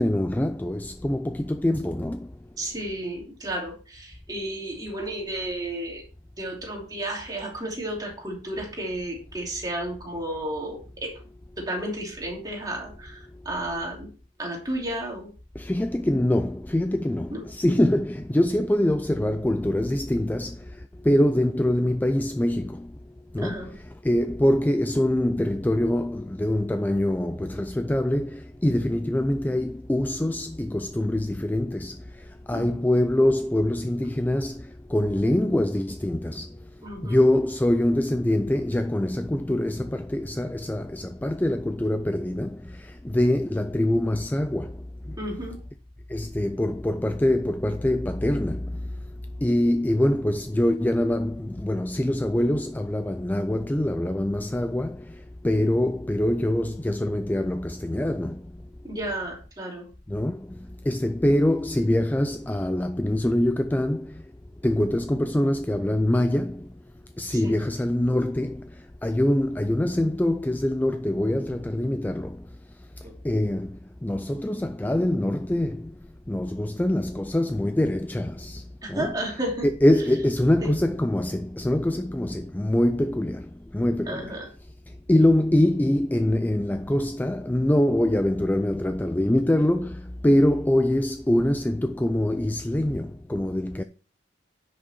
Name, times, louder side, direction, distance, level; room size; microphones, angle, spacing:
voice 1, 0.0-2.3 15.6-20.5 21.1-22.9 23.3-23.6 24.0-31.9 32.5-34.5 34.9-36.5 37.0-42.6 43.0-44.7 46.1-48.6 49.4-55.0 55.4-58.4 60.1-60.4 60.9-64.1 64.6-66.6 67.2-68.6 69.0-72.3 73.2-73.7 74.0-75.8 76.3-78.6 78.9-79.1 79.6-83.4 83.7-84.3 85.1-93.8, left 1 dB, 10° left, 0.4 m, -24 dB
voice 2, 2.6-6.0 6.4-11.1 11.6-14.1 14.4-15.3 17.3-17.4 23.4-23.7 32.5-32.8 36.8-37.2 45.2-45.6 58.8-59.9 67.3-67.5 73.0-73.1 78.9-79.7 80.6-80.7 84.1-84.5, right 1 dB, 20° right, 2.9 m, -32 dB
10.5 x 6.3 x 4.3 m
head